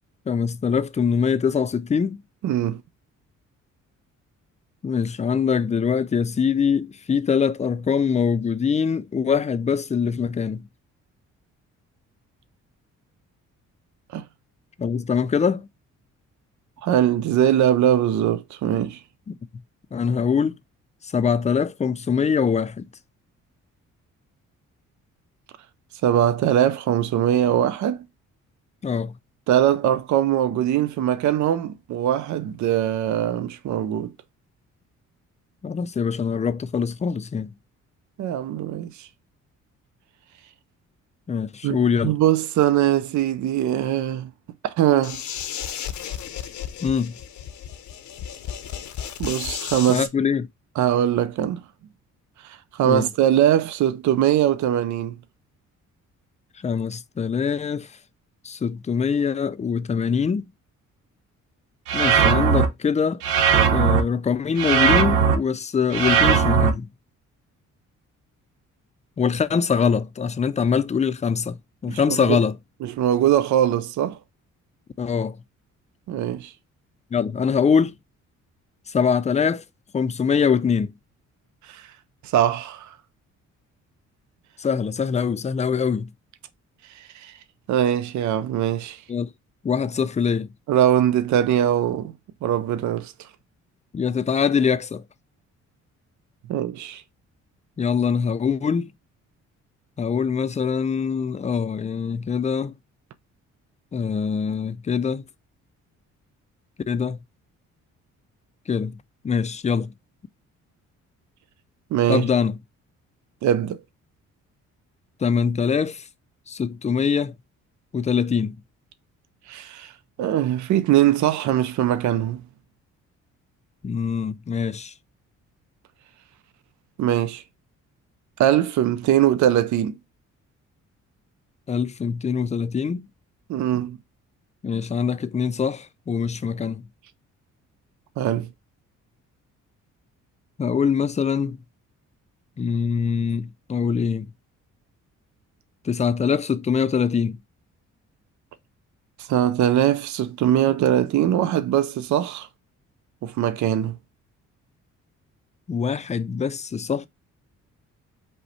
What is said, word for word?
خمسة آلاف وتمنمية وتسعة وستين. مم. مش عندك دلوقتي يا سيدي في تلات أرقام موجودين، واحد بس اللي في مكانه. خلاص تمام كده. حل زي اللي قبلها بالظبط، ماشي. أنا هقول سبعة آلاف خمسمية وواحد. سبعة آلاف خمسمية وواحد. اه. تلات أرقام موجودين في مكانهم وواحد آه، مش موجود. خلاص يا باشا، أنا قربت خالص خالص يعني. يا عم ماشي. ماشي قول يلا. بص أنا يا سيدي امم بص خمس. هقول ايه؟ هقول لك أنا قول. خمسة آلاف ستمية وتمانين. خمسة آلاف ستمية وتمانين. ماشي عندك كده آه، رقمين موجودين بس، آه، والاتنين مش موجودين. والخمسة غلط عشان انت عمال تقول الخمسة، مش الخمسة موجود، غلط. مش موجودة خالص صح؟ اه. ماشي. يلا انا هقول سبعة آلاف خمسمية واتنين. صح. سهلة سهلة أوي، سهلة أوي أوي. ماشي يا عم ماشي. يلا. واحد صفر ليا. راوند تانية و... وربنا يستر. يا تتعادل يا أكسب. ماشي. يلا أنا هقول هقول مثلا اه يعني كده، آه كده كده كده. ماشي يلا. أبدأ ماشي. أنا. ابدأ. تمن آلاف ستمية وتلاتين. آه، في اتنين صح مش في مكانهم. مم، ماشي. ماشي. ألف ميتين وتلاتين. ألف ميتين وتلاتين. مم. ماشي عندك اتنين صح ومش في مكانهم. حلو. هقول مثلا مم، أقول إيه؟ تسعة آلاف ستمية وتلاتين. سبعة آلاف ستمية وتلاتين، واحد بس صح وفي مكانه. واحد بس صح.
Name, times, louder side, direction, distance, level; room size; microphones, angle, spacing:
voice 1, 0.3-2.2 4.8-10.6 14.8-15.7 19.3-19.4 19.9-20.6 21.0-22.9 28.8-29.1 35.6-37.5 41.3-42.2 46.8-47.2 49.9-50.5 52.8-53.1 56.6-57.9 58.4-60.4 61.9-63.2 63.7-66.9 69.2-72.6 75.0-75.4 77.1-78.0 78.9-79.6 79.9-80.9 84.6-86.1 89.1-89.3 89.6-90.5 93.9-95.0 97.8-98.9 100.0-102.7 103.9-105.2 106.9-107.2 108.7-109.0 109.2-109.9 112.1-112.6 115.2-116.0 116.5-117.3 117.9-118.6 123.8-124.9 131.7-133.1 134.6-136.9 140.6-141.6 142.6-144.3 145.8-147.4 155.7-157.1, left 6 dB, 25° left, 0.4 m, -23 dB
voice 2, 2.4-2.8 14.1-14.2 16.8-19.0 26.0-28.0 29.5-34.1 38.2-39.1 41.6-44.3 44.6-45.2 49.2-50.0 50.8-51.6 52.7-55.2 71.9-72.4 72.8-74.2 76.1-76.5 81.7-81.8 82.2-82.9 87.2-87.3 87.7-89.0 90.7-92.1 92.4-93.1 96.5-97.0 111.9-112.2 113.4-113.8 119.5-119.9 120.2-122.4 127.0-127.4 128.4-129.9 133.5-134.0 138.2-138.5 149.2-152.5 153.2-154.0, right 11 dB, 70° right, 0.6 m, -21 dB
sound 1, 45.0-50.1, left 9 dB, 70° left, 0.8 m, -33 dB
sound 2, 61.9-62.7 63.2-64.0 64.6-65.4 65.9-66.7, right 7 dB, 90° right, 1.0 m, -18 dB
5.3 x 2.2 x 4.2 m
cardioid pair, 90°, 30 cm